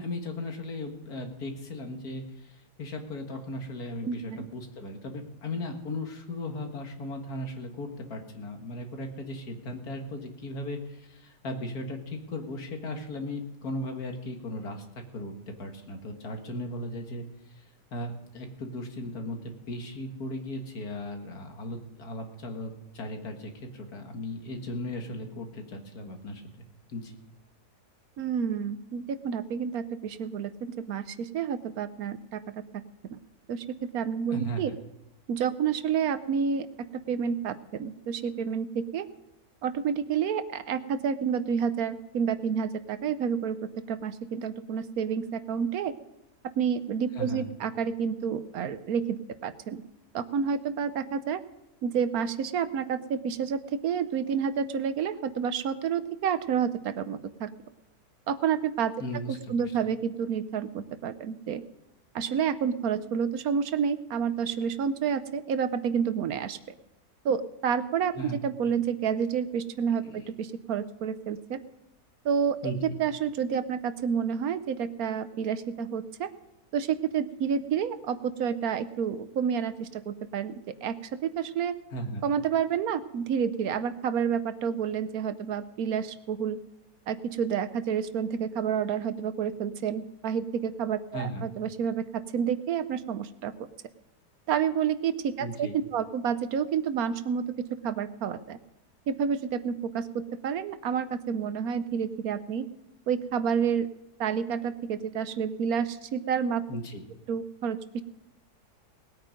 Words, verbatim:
আমি যখন আসলে আ দেখছিলাম যে হিসাব করে তখন আসলে আমি আচ্ছা। বিষয়টা বুঝতে পারি। তবে আমি না কোন সুরাহা বা সমাধান আসলে করতে পারছি না। মানে কোন একটা যে সিদ্ধান্তে আসবো যে কিভাবে আ বিষয়টা ঠিক করব সেটা আসলে আমি কোনভাবে আরকি কোন রাস্তা করে উঠতে পারছি না। তো যার জন্যই বলা যায় যে আ একটু দুশ্চিন্তার মধ্যে বেশি পড়ে গিয়েছি। আর আ আলো আলাপচারিতার যে ক্ষেত্রটা আমি এজন্যই আসলে করতে চাচ্ছিলাম আপনার সাথে। জি। হুম, দেখুন আপনি কিন্তু একটা বিষয় বলেছেন যে মাস শেষে হয়তোবা আপনার টাকাটা থাকছে না। তো সেক্ষেত্রে আমি বলব হ্যাঁ, কি, হ্যাঁ। যখন আসলে আপনি একটা পেমেন্ট পাচ্ছেন, তো সেই পেমেন্ট থেকে অটোমেটিক্যালি এ এক হাজার কিংবা দুই হাজার কিংবা তিন হাজার টাকা এভাবে করে প্রত্যেকটা মাসে কিন্তু একটা কোন সেভিংস অ্যাকাউন্টে আপনি হ্যাঁ, হ্যাঁ। ডিপোজিট আকারে কিন্তু আর রেখে দিতে পারছেন। তখন হয়তোবা দেখা যায় যে মাস শেষে আপনার কাছে বিশ হাজার থেকে দুই তিন হাজার চলে গেলে হয়তোবা সতেরো থেকে আঠারো হাজার টাকার মতো থাকলো। তখন আপনি উম বাজেটটা খুব বুঝতে পারছি। সুন্দরভাবে কিন্তু নির্ধারণ করতে পারবেন যে, আসলে এখন খরচ করলেও তো সমস্যা নেই। আমার তো আসলে সঞ্চয় আছে। এ ব্যাপারটা কিন্তু মনে আসবে। তো তারপরে আপনি হ্যাঁ। যেটা বললেন যে গ্যাজেটের পেছনে হয়তো একটু বেশি খরচ করে ফেলছেন। তো জি। এক্ষেত্রে আসলে যদি আপনার কাছে মনে হয় যে এটা একটা বিলাসিতা হচ্ছে, তো সেক্ষেত্রে ধীরে, ধীরে অপচয়টা একটু কমিয়ে আনার চেষ্টা করতে পারেন। যে একসাথেই তো আসলে হ্যাঁ, হ্যাঁ। কমাতে পারবেন না। ধীরে, ধীরে। আবার খাবারের ব্যাপারটাও বললেন যে হয়তোবা বিলাসবহুল আ কিছু দেখা যায় রেস্টুরেন্ট থেকে খাবার অর্ডার হয়তোবা করে ফেলছেন। বাহির থেকে খাবারটা হ্যাঁ, হ্যাঁ। হয়তোবা সেভাবে খাচ্ছেন দেখেই আপনার সমস্যাটা হচ্ছে। তো আমি বলি কি ঠিক আছে জি। কিন্তু অল্প বাজেটেও কিন্তু মানসম্মত কিছু খাবার খাওয়া যায়। এভাবে যদি আপনি ফোকাস করতে পারেন, আমার কাছে মনে হয় ধীরে, ধীরে আপনি ওই খাবারের তালিকাটা থেকে যেটা আসলে বিলাসিতার মাত্রা জি। একটু খরচ বেশি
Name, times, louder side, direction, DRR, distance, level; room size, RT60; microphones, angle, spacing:
voice 1, 0.0-17.3 17.5-17.6 17.9-26.4 26.9-27.1 34.3-34.8 47.2-47.5 59.0-59.6 68.1-68.4 70.0-70.3 72.6-72.8 81.9-82.2 91.1-91.4 95.4-95.8 106.7-107.0, left 1 dB, 75° left, 4 dB, 2.2 m, -37 dB
voice 2, 4.0-4.5 28.2-32.4 33.1-33.2 33.5-33.6 33.9-34.7 35.3-36.7 37.1-39.1 39.6-45.9 46.6-49.8 50.1-51.4 51.8-57.5 58.3-58.9 59.5-61.6 62.1-66.8 67.2-68.1 68.4-71.6 72.2-76.3 76.7-80.5 80.8-81.0 81.2-81.7 82.2-86.6 87.1-93.5 94.5-98.6 99.1-102.6 103.1-103.9 104.2-106.6 107.3-108.0, right 7 dB, 70° right, 12 dB, 1.2 m, -29 dB
19.0 x 8.9 x 5.2 m, 0.90 s
omnidirectional pair, 1.6 m